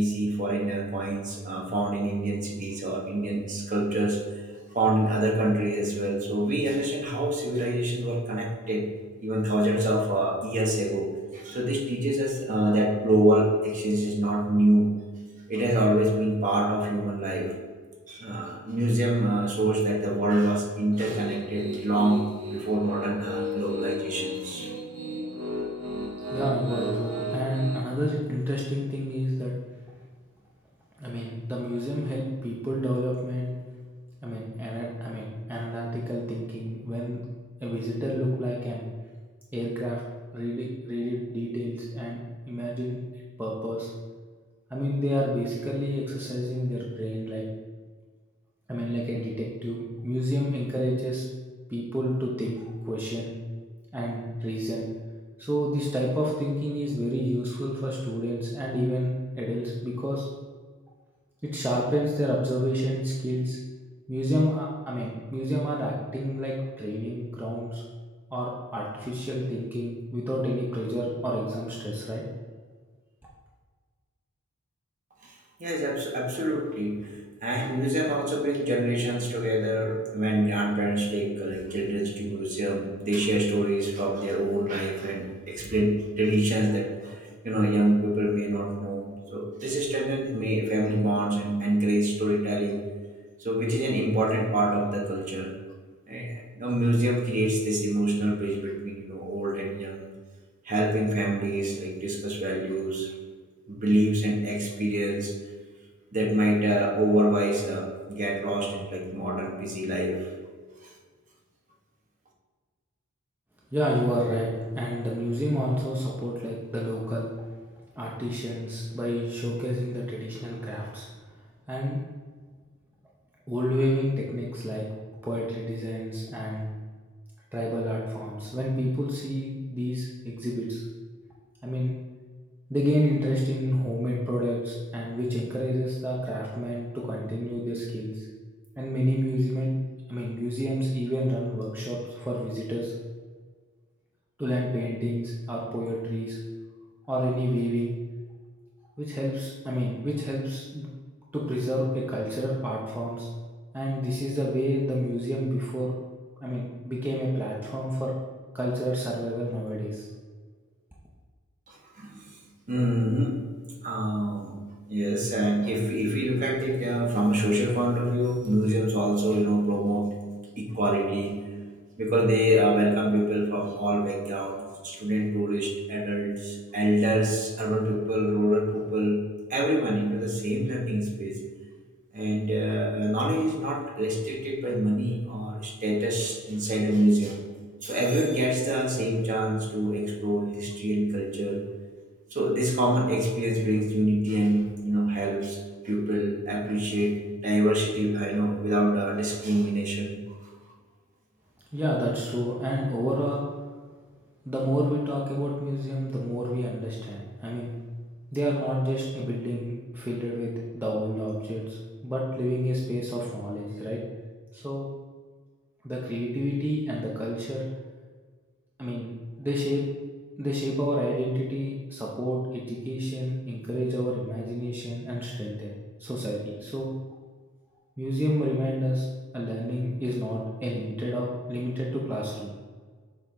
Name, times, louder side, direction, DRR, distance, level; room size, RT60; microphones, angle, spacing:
voice 1, 0.0-4.2 4.7-8.9 9.2-14.9 15.5-17.5 18.1-24.7 75.6-87.2 87.4-92.8 93.4-95.5 96.1-100.0 100.6-103.1 103.7-105.3 106.1-110.2 162.0-162.3 162.7-163.4 163.8-164.6 164.9-170.1 170.6-171.4 172.0-179.2 179.5-181.4 182.1-187.4 187.8-191.6 192.3-195.6 195.8-200.2, right 1 dB, 35° right, -1 dB, 1.1 m, -26 dB
Piano, 20.9-27.8, left 1 dB, 85° right, 1.3 m, -34 dB
voice 2, 26.3-29.5 31.0-33.5 34.2-37.2 37.6-38.9 39.5-40.0 40.3-42.2 42.5-43.9 44.7-47.4 48.7-51.2 51.7-53.3 53.9-54.9 55.4-60.3 61.4-63.6 64.1-67.8 68.3-72.2 113.7-114.5 114.7-117.3 118.0-121.1 121.7-122.0 123.5-124.8 125.2-126.7 127.5-130.8 131.6-131.9 132.7-138.3 138.8-139.7 140.1-142.9 144.4-146.4 147.1-147.9 149.0-150.9 151.3-153.3 153.7-156.0 156.4-158.1 158.5-160.1 201.7-203.4 204.5-207.7 208.3-214.0 214.5-214.9 215.8-217.6 218.8-219.8 220.4-226.9 228.0-229.1 229.3-232.5, equal, 10° right, -4 dB, 0.7 m, -29 dB
7.0 x 5.7 x 2.7 m, 1.5 s
head